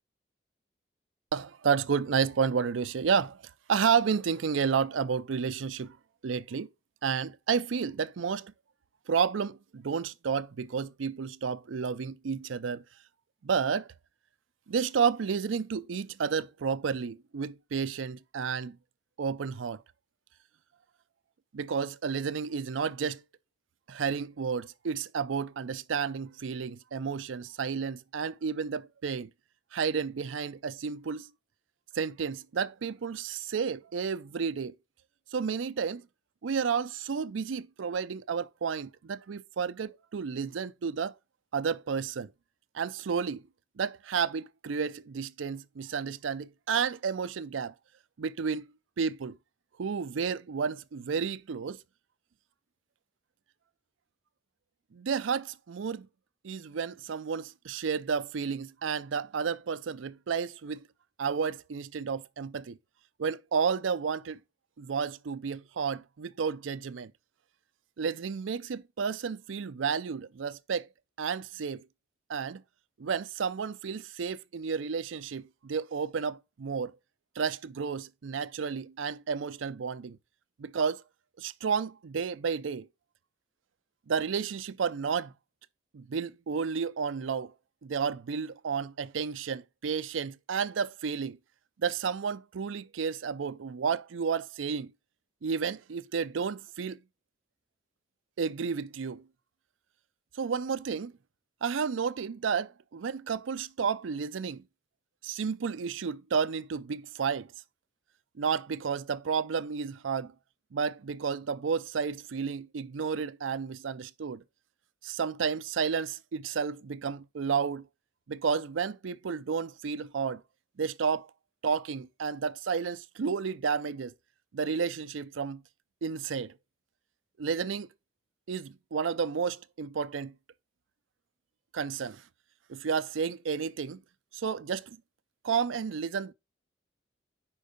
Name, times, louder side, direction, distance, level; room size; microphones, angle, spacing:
voice 1, 1.3-3.4 3.7-6.0 6.2-6.7 7.0-8.5 9.1-12.8 13.4-13.9 14.7-18.8 19.2-19.8 21.5-23.2 23.9-29.3 29.7-31.3 31.9-34.7 35.3-36.0 36.4-41.1 41.5-42.3 42.7-43.4 43.8-47.7 48.2-48.7 49.0-49.4 49.8-51.8 54.9-56.1 56.4-60.9 61.2-62.8 63.2-64.4 64.8-67.1 68.0-70.9 71.2-71.8 72.3-72.6 73.0-76.9 77.4-80.2 80.6-81.0 81.4-82.9 84.1-85.3 85.9-87.5 87.8-91.4 91.8-94.9 95.4-97.0 98.4-99.2 100.4-101.1 101.6-104.6 105.2-107.5 108.4-110.3 110.7-114.4 115.0-117.9 118.3-120.4 120.8-121.3 121.6-124.1 124.5-125.6 126.0-126.5 127.4-127.9 128.5-130.3 131.7-132.2 132.7-134.0 134.3-135.0 135.4-136.3, right 6 dB, 85° right, 0.5 m, -31 dB
5.2 x 4.6 x 5.1 m
head